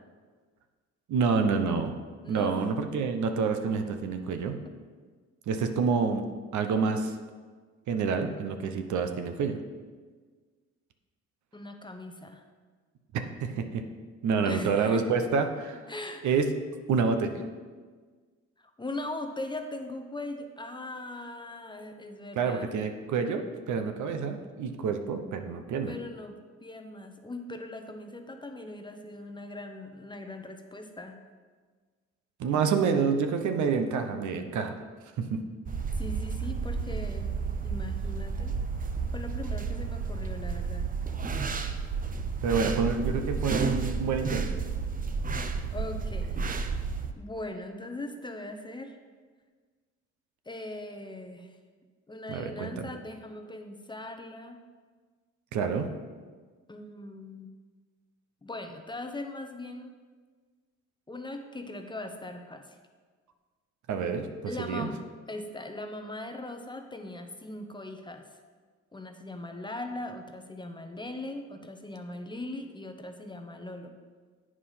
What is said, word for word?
No, no, no. No, no porque no todas las camisetas tienen cuello. Este es como algo más general, en lo que sí todas tienen cuello. Una camisa. No, no, toda la respuesta es una botella. Una botella tengo cuello. Ah, es Claro, porque verdad. tiene cuello, pero no cabeza, y cuerpo, pero no pierna. Pero no piernas. Uy, pero la camiseta también hubiera sido una gran, una gran respuesta. Más o menos, yo creo que medio encaja, medio encaja. Sí, sí, sí, porque imagínate. Fue lo primero que se me ocurrió, la verdad. Pero bueno, fue- yo creo que fue un buen intento. Ok. Bueno, entonces te voy a hacer eh, una A ver, adivinanza. cuéntame. Déjame pensarla. Claro. Mm, bueno, te voy a hacer más bien una que creo que va a estar fácil. A ver, pues La seguimos. mam- esta, la mamá de Rosa tenía cinco hijas. Una se llama Lala, otra se llama Lele, otra se llama Lili y otra se llama Lolo.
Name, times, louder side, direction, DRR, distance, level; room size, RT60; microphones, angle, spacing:
voice 1, 1.1-1.9 2.3-4.6 5.5-6.2 6.5-7.1 7.9-9.6 13.4-13.8 14.2-15.8 16.2-16.5 16.9-17.4 22.4-26.0 32.4-34.7 35.2-35.4 42.4-44.5 52.3-52.7 55.5-55.9 63.9-64.3 64.6-64.9, right 5 dB, 75° right, 7 dB, 0.8 m, -28 dB
voice 2, 2.2-2.6 11.5-12.4 14.4-15.1 15.9-16.3 18.6-22.8 25.9-31.2 36.0-37.3 37.6-38.6 39.1-40.9 45.7-46.5 47.2-49.0 50.4-51.6 52.1-54.6 56.7-57.5 58.4-60.0 61.1-62.8 64.5-65.0 65.3-68.3 68.9-73.9, left 2 dB, 15° left, 5 dB, 0.8 m, -40 dB
sound 1, 35.7-47.1, right 5 dB, 30° right, 0.6 m, -31 dB
8.4 x 4.9 x 5.6 m, 1.5 s
cardioid pair, 90°, 30 cm